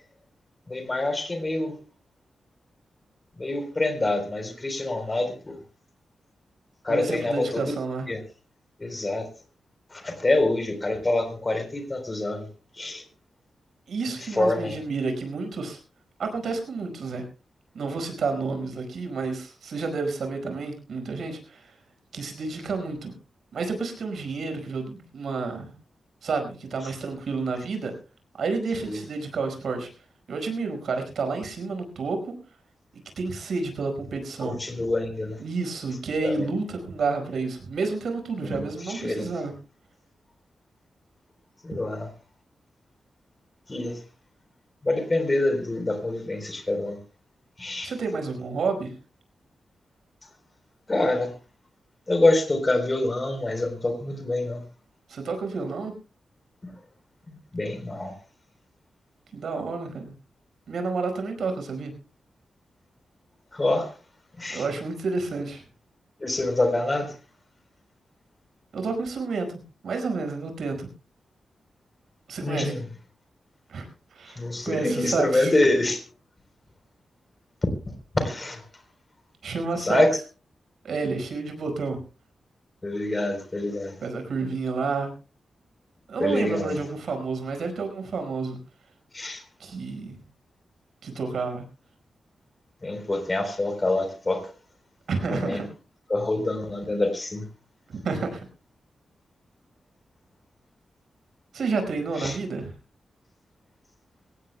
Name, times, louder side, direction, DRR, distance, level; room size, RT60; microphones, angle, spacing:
voice 1, 0.7-1.7 3.4-5.6 6.8-7.7 8.1-8.2 8.8-9.3 9.9-12.5 12.7-13.0 14.2-14.8 28.9-29.0 34.4-35.4 36.2-36.5 38.4-39.3 41.6-42.1 43.7-44.0 44.8-47.0 47.6-47.9 50.9-51.3 52.1-54.6 56.6-56.7 57.3-58.2 63.5-64.0 64.4-64.7 66.2-67.2 72.4-72.9 74.4-76.0 78.1-78.8 79.8-80.2 82.8-84.0 86.2-86.8 89.1-89.4 92.8-94.5 95.3-95.6 96.1-97.5 102.2-102.4, left 2 dB, 25° left, 6 dB, 3.7 m, -26 dB
voice 2, 6.9-8.1 13.9-15.8 16.2-17.2 17.7-21.8 22.1-23.1 23.5-25.7 26.2-27.9 28.3-29.9 30.3-32.3 32.9-34.6 35.4-39.5 41.7-41.8 47.8-48.9 55.1-56.0 59.3-60.1 60.7-61.9 64.5-65.6 68.7-70.9 72.3-72.7 73.7-75.5 79.4-80.1 80.8-82.0 84.0-85.1 86.1-88.6 89.6-90.2 91.0-91.6 95.1-95.6 97.9-98.4 101.5-102.7, right 4 dB, 75° right, 6 dB, 4.9 m, -30 dB
24.0 x 18.0 x 2.2 m, 0.34 s
wide cardioid pair, 145°, 0 cm